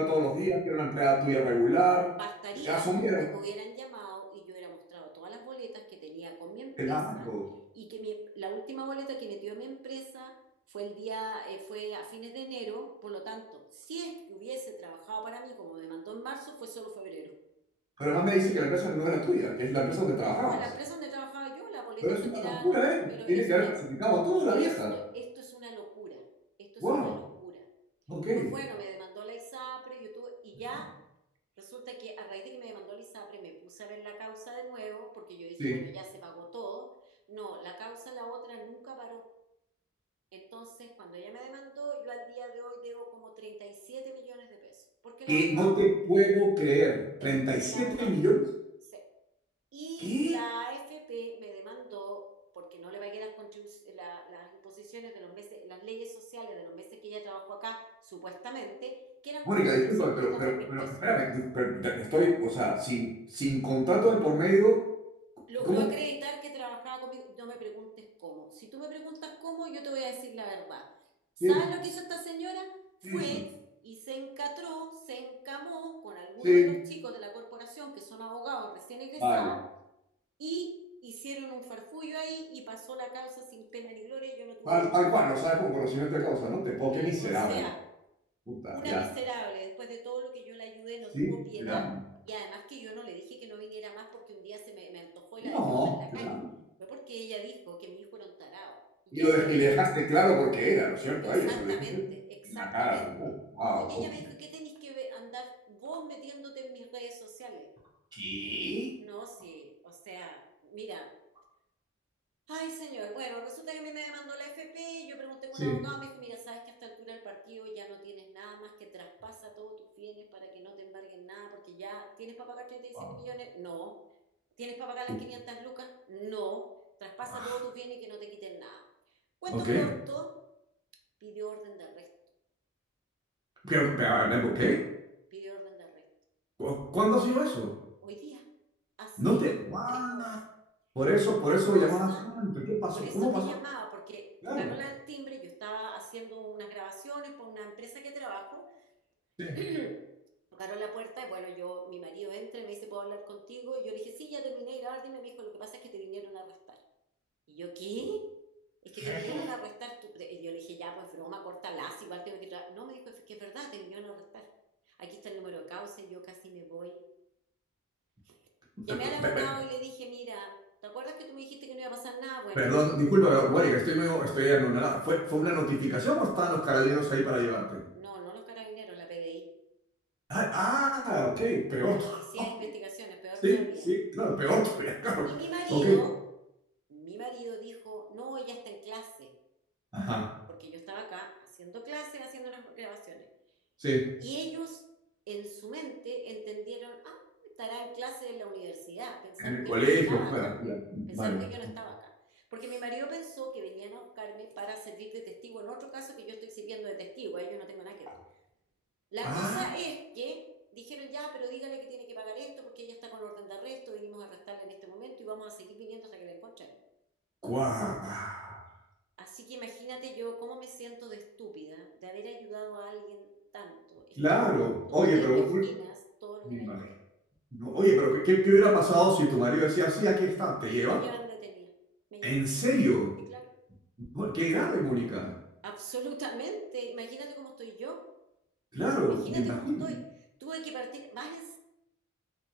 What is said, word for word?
todos los días, que era una empleada tuya regular, ya Bastaría con que me asumieron. hubieran llamado y yo hubiera mostrado todas las boletas que tenía con mi empresa Claro, y que mi- la última boleta que metió mi empresa fue el día, eh, fue a fines de enero, por lo tanto, si es que hubiese trabajado para mí como me mandó en marzo, fue solo febrero. pero además me dice que la empresa no era tuya, que es la empresa donde No, la trabajabas. empresa donde trabajaba yo, la boleta Pero es está una tirada, locura, ¿eh? pero Tiene que esto haber es, falsificado todo la esto, vieja. esto es una locura, esto es una Wow, locura. ok. Pues bueno, me demandó la ISAPRE, yo tuve, y ya resulta que a raíz de que me demandó la ISAPRE me puse a ver la causa de nuevo, porque yo dije, bueno, ya Sí, se pagó todo. No, la causa, la otra, nunca paró. Entonces, cuando ella me demandó, yo al día de hoy debo como treinta y siete millones de pesos, porque la que no te puedo creer. treinta y la siete millones. sí. Y ¿Qué? la A F P me demandó porque no le pagué las, contribu- la- las imposiciones de los meses, las leyes sociales de los meses que ella trabajó acá, supuestamente, que eran como Mónica, disculpa, setecientos y pero, tantos pero, mil pero pesos. espérame, pero te- estoy, o sea, sin, sin contrato de por medio, Logró ¿cómo? acreditar que trabajaba conmigo. No me preguntes cómo. Si tú me preguntas cómo, yo te voy a decir la verdad. ¿Sabes lo ¿Qué? que hizo esta señora? ¿Qué Fue hizo? y se encatró, se encamó con algunos de los Sí, chicos de la corporación que son abogados recién egresados vale. y hicieron un farfullo ahí y pasó la causa sin pena ni gloria y yo no tuve Tal, tal cual, lo sabes con conocimiento de causa, ¿no? Te puedo, qué Eh, o sea, miserable. Puta, una ya. miserable, después de todo lo que yo le ayudé, no tuvo Sí, piedad. claro. Y además que yo no le dije que no viniera más porque un día se me, me antojó y la dejé botar en No, la calle. claro. Fue porque ella dijo que mi hijo era un tarado y Y, que lo ella de- y le me... dejaste claro por qué era, ¿no es cierto? A ella se lo dijiste Exactamente, en la cara, exactamente. total. No, y Wow, ella me ok. dijo, ¿qué tenéis que ver- andar vos metiéndote en mis redes sociales? ¿Qué? No, sí, o sea, mira, ay, señor. Bueno, resulta que a mí me demandó la F P, yo pregunté con un abogado, me Sí. dijo, mira, sabes que a esta altura del partido ya no tienes nada más que traspasa todos tus bienes para que no te embarguen nada, porque ya tienes para pagar treinta y siete Wow. millones, no. ¿Tienes para pagar las quinientas lucas? No. Traspasa todos tus bienes y que no te quiten nada. Cuento Ok. corto, pidió orden de arresto, Pero, pero, ¿ok? pidió orden de arresto. ¿Cu- ¿Cuándo ha sido eso? Hoy día, No te... hace tres horas. ¡Guau! Por eso, por ¿Qué eso llamabas pasa? antes. ¿Qué Por pasó? eso ¿Cómo te pasó? llamaba, porque tocaron Claro. el timbre, yo estaba haciendo unas grabaciones por una empresa que trabajo, Sí. tocaron la puerta y bueno, yo, mi marido entra y me dice, ¿puedo hablar contigo? Y yo le dije, sí, ya terminé de grabar, dime, me dijo, lo que pasa es que te vinieron a arrestar. Y yo, ¿qué? Es que te vinieron a ¿Qué? arrestar. Tú. Y yo le dije, ya, pues broma, córtalas, igual tengo que trabajar. No, me dijo, es que es verdad, te vinieron a arrestar. Aquí está el número de causa y yo casi me voy. Llamé al Pe- pe- abogado y le dije, mira, ¿te acuerdas que tú me dijiste que no iba a pasar nada? Bueno, Perdón, disculpa, pero, Mónica, estoy medio, estoy anonadada. ¿Fue, fue una notificación o estaban los carabineros ahí para llevarte? no, no los carabineros, la P D I. Ah, ah, ok, peor. La Policía de Ok. Investigaciones, peor Sí, todavía. sí, claro, peor todavía, claro. Y mi Ok. marido, mi marido dijo, no, ella está en clase, Ajá. porque yo estaba acá haciendo clases, haciendo unas grabaciones. Sí. Y ellos en su mente entendieron, ah, estará en clase en la universidad. En Pensaron el que yo no colegio, estaba acá. fuera, ya. Pensaron que Vale. yo no estaba acá. Porque mi marido pensó que venían a buscarme para servir de testigo en otro caso que yo estoy sirviendo de testigo. Ahí yo no tengo nada que ver. La cosa Ah, es que dijeron ya, pero dígale que tiene que pagar esto porque ella está con orden de arresto, venimos a arrestarla en este momento y vamos a seguir viniendo hasta que la encontremos. guau. Así que imagínate yo cómo me siento de estúpida de haber ayudado a alguien tanto. Es que no, Claro. no Oye, te pero un- imaginas todo lo que me le ayudé. imagino. No, oye, pero ¿qué, qué- qué hubiera pasado si tu marido decía, sí, aquí está, te Me lleva? llevan detenida, me llevan. ¿En Sí, serio? claro. No, qué grave, Mónica. Absolutamente. Imagínate cómo estoy yo. Claro, me Imagínate cómo imagino. estoy. Tuve que partir, más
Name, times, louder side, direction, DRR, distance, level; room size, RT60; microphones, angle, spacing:
voice 1, 0.0-2.1 2.6-3.3 6.8-7.4 18.0-20.6 22.0-24.9 26.8-27.2 28.1-28.5 35.6-35.8 45.3-48.5 50.0-50.4 59.5-64.9 65.6-65.9 71.4-71.6 73.0-73.4 76.4-76.7 79.2-79.5 84.7-87.6 88.5-89.0 91.1-91.3 91.6-92.0 95.4-96.6 99.1-101.9 102.4-104.1 108.1-108.9 115.5-115.8 122.9-123.1 127.3-127.5 129.5-129.9 133.6-134.8 136.6-137.7 139.2-140.4 141.0-143.5 144.4-144.8 149.4-149.6 159.0-159.4 168.9-169.4 172.5-177.8 180.3-182.5 183.4-183.6 183.8-185.3 185.7-186.0 189.9-190.3 193.8-194.1 199.4-201.4 209.2-209.6 217.4-218.6 224.2-225.6 226.4-226.8 227.5-231.0 232.2-233.1 234.1-235.4 238.7-239.9, right 1 dB, 20° right, -4 dB, 0.6 m, -27 dB
voice 2, 2.2-7.3 7.7-10.3 10.7-17.3 20.2-23.7 24.5-26.2 26.6-27.6 28.3-30.9 31.6-36.9 37.3-39.2 40.3-44.7 45.0-45.9 47.2-47.3 47.6-48.1 48.9-49.1 49.7-52.2 52.5-59.0 59.2-60.9 65.5-70.9 71.5-72.7 73.0-73.5 73.8-79.6 80.4-80.7 81.0-84.9 86.9-87.8 88.7-91.9 92.3-96.4 96.8-98.8 99.2-99.6 101.2-103.1 103.6-107.7 109.0-111.1 112.5-123.9 124.6-126.7 127.0-128.8 129.4-130.3 131.2-132.1 135.3-136.0 138.0-138.4 139.0-139.6 139.9-140.3 141.5-142.3 142.9-148.7 149.5-150.0 150.5-156.8 157.5-158.3 158.8-164.5 165.0-167.0 168.9-170.5 170.8-172.9 175.4-175.5 178.0-179.5 181.9-183.9 185.2-186.1 186.9-189.3 190.5-193.2 194.2-194.8 195.3-200.5 201.1-202.1 202.5-208.1 209.1-210.4 210.7-216.8 219.2-223.3 223.5-224.4 224.9-226.0 226.2-226.9 230.8-231.7 232.1-232.5 233.3-233.5 235.6-238.0 239.0-240.0 240.4-241.6, right 4 dB, 80° right, 4 dB, 0.3 m, -41 dB
2.6 x 2.5 x 2.9 m, 0.83 s
head